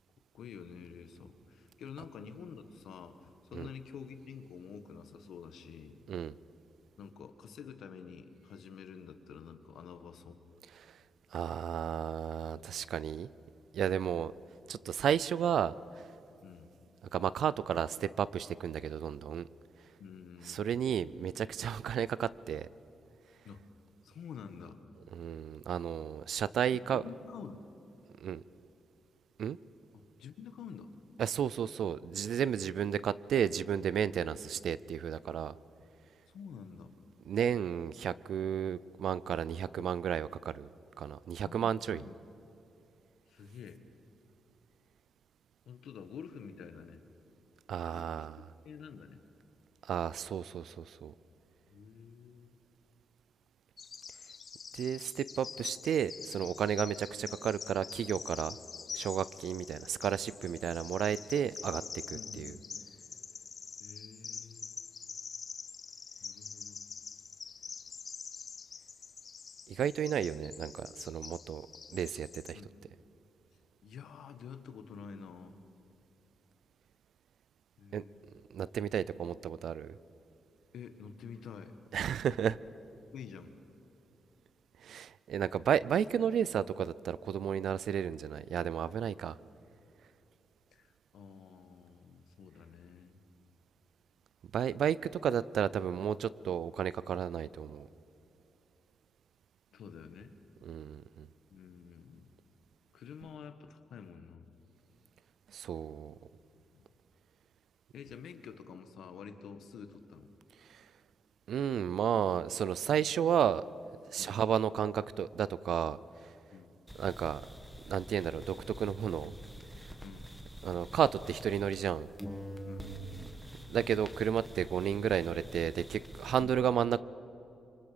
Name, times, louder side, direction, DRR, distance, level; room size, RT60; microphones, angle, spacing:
voice 1, 0.3-6.0 7.0-10.4 16.4-16.8 20.0-20.7 23.4-23.6 24.0-24.8 26.7-27.7 29.9-30.9 34.3-34.4 36.3-37.0 41.4-42.2 43.3-43.8 45.6-47.0 47.9-48.3 48.6-49.2 51.2-51.3 51.7-52.5 62.1-62.7 63.8-64.7 66.2-66.8 72.5-72.8 73.8-75.6 77.8-78.2 80.7-81.7 83.1-83.5 90.7-93.2 99.7-100.3 101.5-102.3 102.9-104.5 106.5-106.8 107.9-110.3 114.2-114.4 116.5-116.7 120.0-120.4 122.7-123.0 126.4-126.5, left 6 dB, 85° left, 9 dB, 1.3 m, -49 dB
voice 2, 11.3-13.3 13.7-14.3 14.7-15.7 17.1-19.5 20.4-22.7 25.1-27.0 28.2-28.4 29.4-29.6 31.2-35.5 37.3-40.7 41.0-42.0 47.7-48.5 49.9-51.1 54.7-58.6 58.9-61.8 62.1-62.6 69.7-72.6 77.9-78.0 78.5-80.0 81.9-82.6 84.8-89.4 94.5-97.9 100.6-101.3 105.5-106.1 110.7-110.8 111.5-113.6 114.1-116.0 117.0-117.4 117.9-119.3 120.6-122.1 123.7-127.0, right 8 dB, 80° right, 19 dB, 0.4 m, -32 dB
Bird vocalization bird call bird song, 53.8-72.5, left 6 dB, 45° left, 0.4 m, -46 dB
sound 1, 116.9-121.9 122.2-126.4, right 1 dB, 5° right, 1.7 m, -46 dB
27.0 x 24.5 x 5.1 m, 2.8 s
cardioid pair, 105°, 0 cm